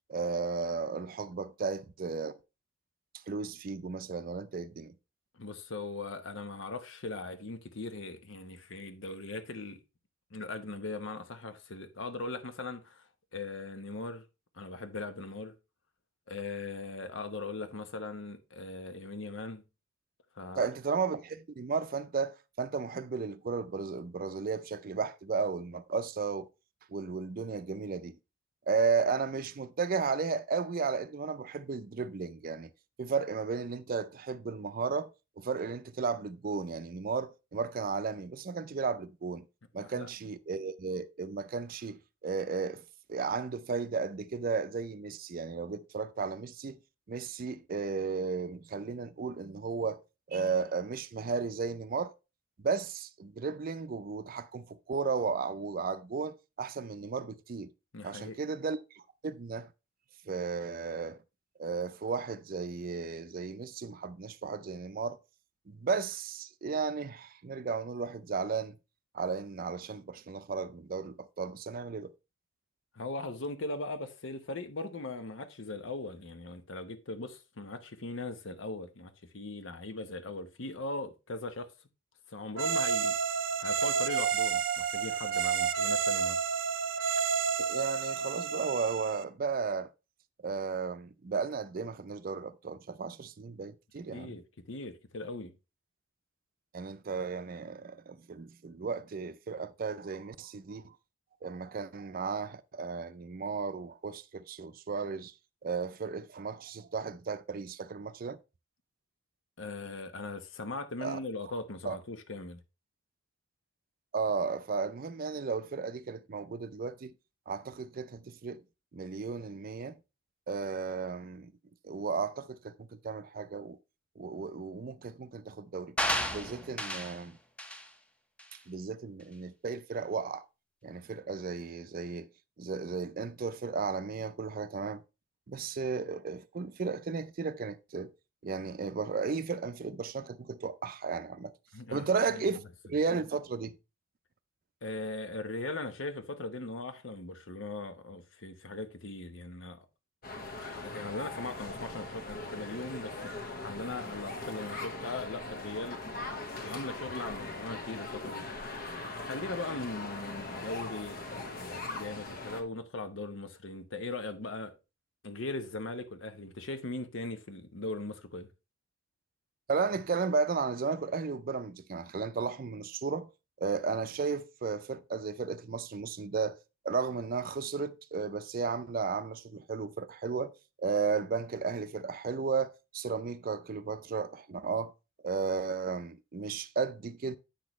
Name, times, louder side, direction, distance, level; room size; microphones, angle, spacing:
voice 1, 0.1-2.4 3.3-4.9 20.6-26.5 26.9-28.2 28.7-32.7 33.0-35.1 35.4-39.5 39.7-42.8 43.1-46.8 47.1-50.0 50.3-52.1 52.6-57.7 58.0-59.7 60.3-61.2 61.6-65.2 65.7-68.8 69.1-72.1 87.6-89.9 90.4-94.4 96.7-101.0 101.4-105.3 105.6-108.4 111.0-111.2 111.9-112.0 114.1-117.1 117.5-118.6 118.9-120.0 120.5-121.5 121.8-123.8 124.2-126.0 126.3-127.4 128.7-130.4 130.8-132.3 132.6-135.0 135.5-138.1 138.4-141.5 141.9-142.6 142.9-143.8 169.7-173.3 173.6-176.6 176.8-180.5 180.8-184.9 185.2-187.4, right 5 dB, 50° right, 0.4 m, -34 dB
voice 2, 5.3-9.8 10.3-13.0 13.3-14.2 14.5-15.5 16.3-19.6 20.4-20.7 39.8-40.1 57.9-58.4 72.9-81.7 82.3-83.1 83.6-86.4 94.1-95.5 109.6-112.6 141.7-142.4 144.8-149.8 150.6-156.0 156.2-156.3 156.6-158.5 158.9-164.7 165.2-168.5, left 2 dB, 80° left, 1.0 m, -39 dB
sound 1, 82.6-89.2, right 6 dB, 85° right, 0.7 m, -30 dB
sound 2, 126.0-127.2 127.6-127.9 128.4-128.5, equal, 5° left, 0.7 m, -32 dB
sound 3, 150.2-162.6, left 2 dB, 50° left, 1.0 m, -40 dB
8.4 x 6.1 x 3.1 m
head